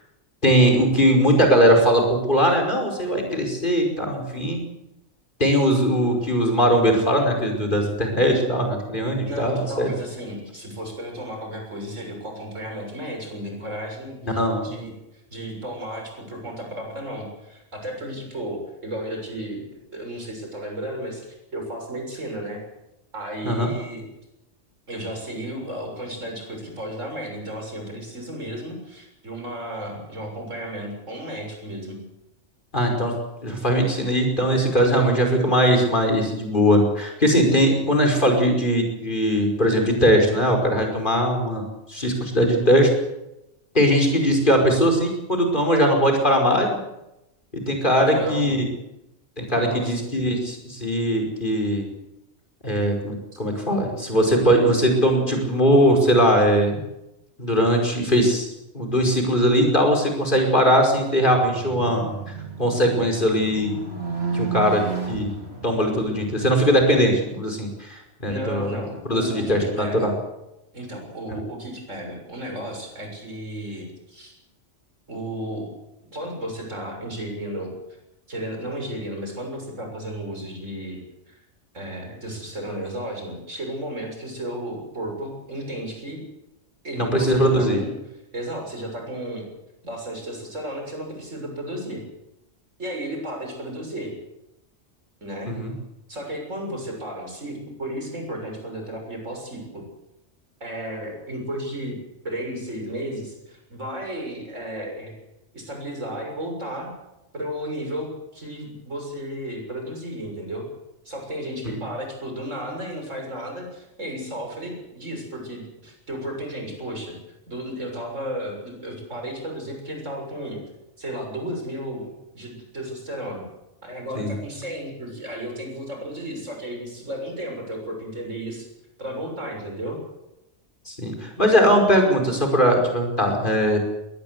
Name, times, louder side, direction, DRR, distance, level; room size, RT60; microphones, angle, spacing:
voice 1, 0.4-4.6 5.4-9.9 14.3-14.7 23.4-23.7 32.7-33.2 33.4-41.6 41.9-42.9 43.7-46.8 47.5-48.6 49.4-51.9 52.6-56.8 57.4-58.5 58.7-62.1 62.6-63.7 64.3-64.8 65.1-65.3 65.6-67.9 68.2-68.8 69.1-70.1 87.0-87.8 95.5-95.7 111.7-111.8 124.2-124.3 130.9-133.8, equal, 40° left, 2 dB, 5.5 m, -20 dB
voice 2, 9.3-14.9 15.3-19.6 19.9-21.3 21.5-22.6 23.1-24.1 24.9-32.0 48.0-48.6 49.5-50.0 68.3-70.1 70.7-74.3 75.1-75.8 76.1-77.7 78.3-81.0 81.3-81.4 81.7-86.2 86.8-87.9 88.3-89.5 89.8-92.0 92.8-94.1 95.2-95.5 96.1-99.9 100.6-102.0 102.2-105.1 105.5-106.9 107.3-110.7 111.1-117.2 117.5-120.6 121.0-123.4 123.8-128.7 129.0-130.0, equal, 90° right, 2 dB, 7.3 m, -33 dB
sound 1, 61.2-66.5, right 5 dB, 55° right, 3.5 m, -32 dB
21.5 x 19.0 x 8.1 m, 0.91 s
omnidirectional pair, 1.3 m